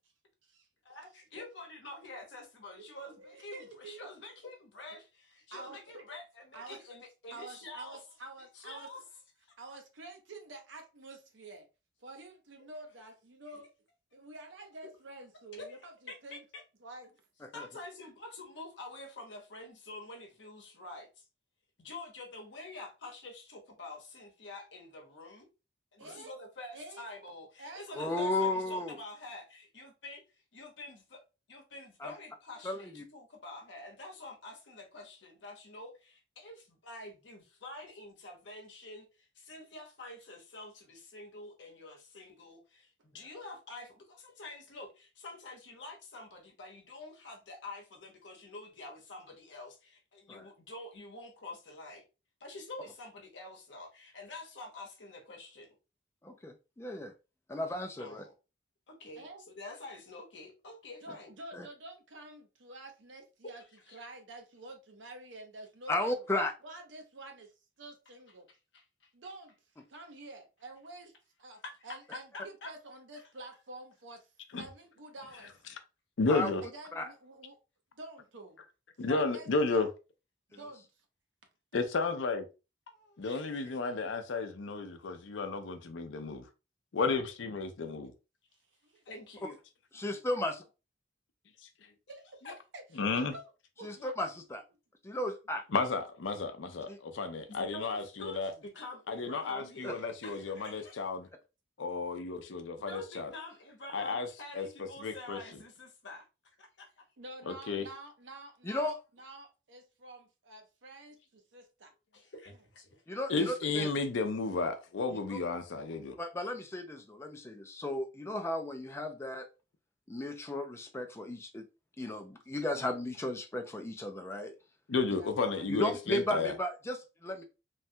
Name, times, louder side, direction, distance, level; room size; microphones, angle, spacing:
voice 1, 0.8-8.0 8.5-9.0 13.5-13.6 15.5-15.8 16.1-16.6 17.5-21.2 21.8-25.5 25.9-30.2 30.5-31.2 31.5-52.0 52.4-55.7 58.0-58.3 58.9-61.3 63.9-64.0 68.7-68.8 71.6-71.9 72.1-72.7 82.9-83.8 89.1-89.6 92.4-92.5 97.5-101.1 102.8-107.0 112.1-113.2, left 2 dB, 70° left, 0.9 m, -47 dB
voice 2, 2.8-4.1 5.5-6.0 6.5-6.9 7.3-8.9 9.6-11.7 12.0-13.7 14.1-16.4 16.8-17.2 26.0-26.3 26.7-27.1 27.6-28.8 59.2-59.5 61.0-63.6 63.9-66.3 66.6-67.5 67.8-68.4 69.1-69.6 69.9-71.1 71.4-74.3 74.6-75.5 76.6-77.6 78.0-78.6 79.1-79.9 80.6-80.9 88.8-89.0 92.1-92.2 92.7-93.5 93.8-94.0 107.2-111.9 125.2-126.4, right 2 dB, 85° right, 0.8 m, -49 dB
voice 3, 27.9-29.0 32.0-32.1 32.6-33.0 50.3-50.5 56.2-57.1 57.5-58.2 61.5-61.7 65.9-66.5 76.3-76.5 77.0-77.1 80.5-80.6 89.9-90.5 93.8-94.6 95.0-95.6 96.9-97.0 99.8-99.9 108.6-108.9 113.1-113.9 115.3-115.4 116.2-119.5 120.1-121.6 122.0-124.5 125.7-127.4, left 1 dB, 15° left, 0.4 m, -34 dB
voice 4, 76.2-76.6 79.0-79.9 81.7-82.5 83.2-86.4 86.9-88.1 93.0-93.3 95.7-98.5 99.1-101.3 101.8-103.3 103.9-104.3 104.6-104.7 105.0-105.4 107.5-107.9 113.3-116.2 124.9-126.5, left 4 dB, 90° left, 0.5 m, -32 dB
3.2 x 2.2 x 2.6 m
head